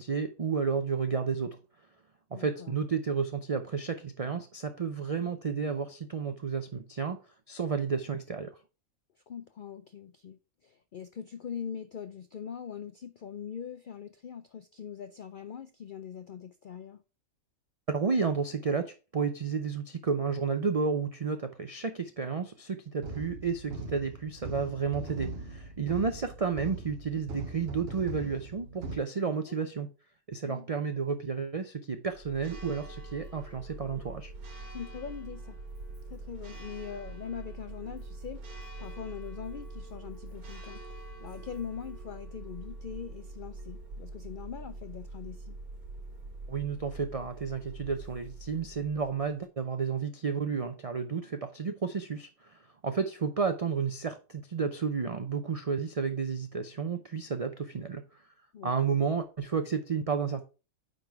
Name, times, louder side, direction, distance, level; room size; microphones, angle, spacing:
voice 1, 0.0-1.6 2.3-7.2 7.5-8.6 17.9-29.9 30.3-34.3 46.5-58.2 58.6-60.4, right 5 dB, 70° right, 0.3 m, -31 dB
voice 2, 2.3-2.7 9.2-17.0 29.3-29.7 30.5-30.7 34.7-35.6 36.1-45.6 58.5-58.7, left 7 dB, 80° left, 0.4 m, -42 dB
sound 1, 23.0-29.0, right 3 dB, 50° right, 1.1 m, -40 dB
Church bell, 32.1-49.3, right 2 dB, 90° right, 1.8 m, -44 dB
9.2 x 3.8 x 4.5 m
omnidirectional pair, 1.5 m